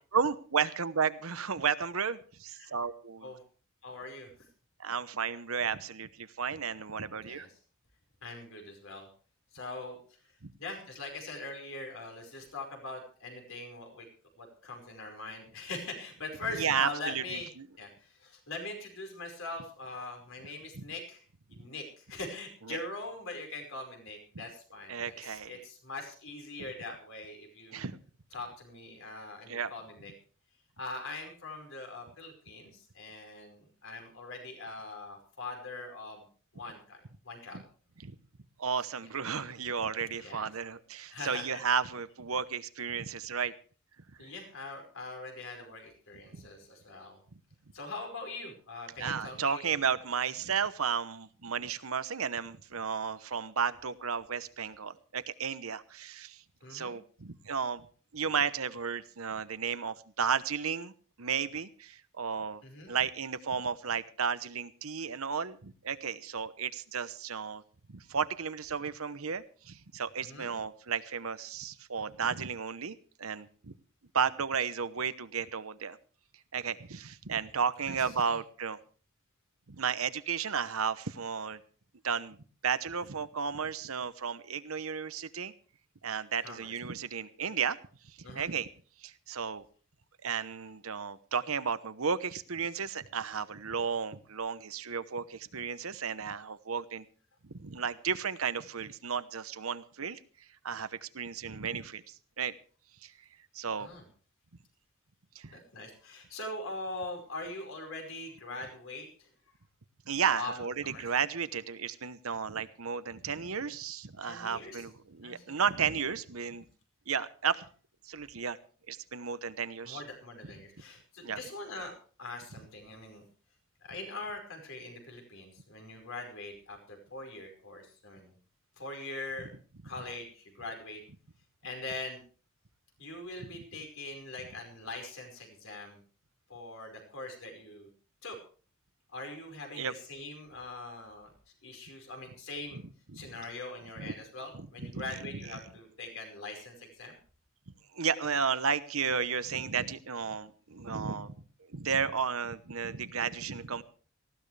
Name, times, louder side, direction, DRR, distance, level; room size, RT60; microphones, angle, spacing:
voice 1, 0.1-3.3 4.8-7.5 10.4-10.5 16.5-17.6 20.8-20.9 21.6-21.7 22.7-22.8 24.3-24.4 24.9-25.6 27.7-28.0 29.5-29.7 37.5-37.6 38.0-38.1 38.6-43.5 44.2-44.3 46.3-46.5 49.0-56.4 56.7-57.9 58.1-60.9 61.2-62.6 62.9-67.6 67.9-73.7 74.1-76.0 76.5-78.8 79.7-81.6 82.0-82.4 82.6-85.5 86.0-87.8 88.0-88.7 89.0-89.6 90.2-97.1 97.4-100.2 100.6-102.5 103.0-103.1 103.5-103.9 105.3-105.6 110.1-116.6 117.1-117.7 118.0-118.6 118.9-120.0 121.2-121.4 133.4-133.5 139.8-139.9 142.7-142.8 143.1-143.3 144.0-144.1 144.5-145.4 147.9-151.3 151.6-153.8, right 6 dB, 80° right, 13 dB, 1.0 m, -33 dB
voice 2, 3.8-4.3 7.2-7.5 8.2-9.1 9.5-10.0 10.6-14.1 14.4-17.5 17.8-21.2 21.5-27.8 28.3-30.1 30.8-36.3 36.5-37.0 37.2-37.6 40.2-40.5 41.1-41.5 44.2-47.2 47.7-49.6 56.6-56.9 62.6-62.9 70.2-70.5 77.9-78.0 78.3-78.4 86.4-86.7 88.2-88.5 103.8-104.0 105.4-109.3 110.4-111.0 114.2-114.8 115.2-115.6 119.8-121.9 122.2-123.2 123.8-128.3 128.8-129.5 129.8-131.0 131.6-132.2 133.0-136.0 136.5-137.9 138.2-138.4 139.1-141.3 141.6-142.8 143.1-147.2, left 2 dB, 65° left, 3 dB, 5.1 m, -42 dB
19.0 x 16.0 x 3.4 m, 0.40 s
head